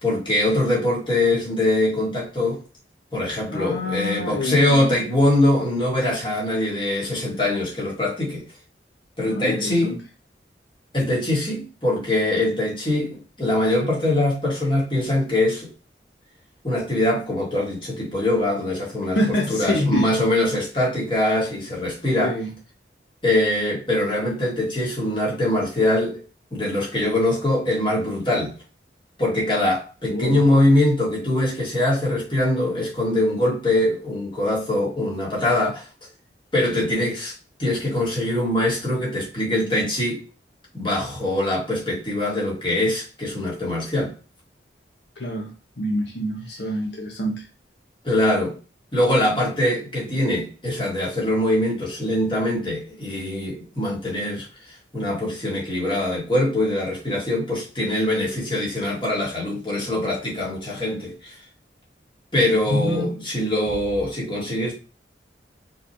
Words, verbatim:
porque otros deportes de contacto, por ejemplo, eh, boxeo, taekwondo, no verás a nadie de sesenta años que los practique. Pero el tai chi, el tai chi sí, porque el tai chi, la mayor parte de las personas piensan que es una actividad, como tú has dicho, tipo yoga, donde se hacen unas posturas sí. más o menos estáticas y se respira. Sí. Eh, pero realmente el Tai Chi es un arte marcial de los que yo conozco el más brutal. Porque cada pequeño movimiento que tú ves que se hace respirando esconde un golpe, un codazo, una patada. Pero te tienes, tienes que conseguir un maestro que te explique el Tai Chi bajo la perspectiva de lo que es, que es un arte marcial. Claro. Me imagino, eso es interesante. Claro. Luego la parte que tiene, esa de hacer los movimientos lentamente y mantener una posición equilibrada del cuerpo y de la respiración, pues tiene el beneficio adicional para la salud, por eso lo practica mucha gente. Pero uh-huh. si, lo, si consigues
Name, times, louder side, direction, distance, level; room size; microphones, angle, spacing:
voice 1, 0.0-2.6 3.1-8.4 9.2-10.0 10.9-15.7 16.6-22.4 23.2-26.2 26.5-28.6 29.2-35.9 36.5-37.3 37.6-40.2 40.7-44.2 48.0-48.6 48.9-54.5 54.9-61.4 62.3-64.7, left 1 dB, 25° left, 2.0 m, -23 dB
voice 2, 3.5-5.0 9.3-10.0 19.1-20.1 22.2-22.5 30.1-30.4 45.2-47.5 62.7-63.1, left 1 dB, 75° left, 1.0 m, -26 dB
4.2 x 3.4 x 2.8 m
head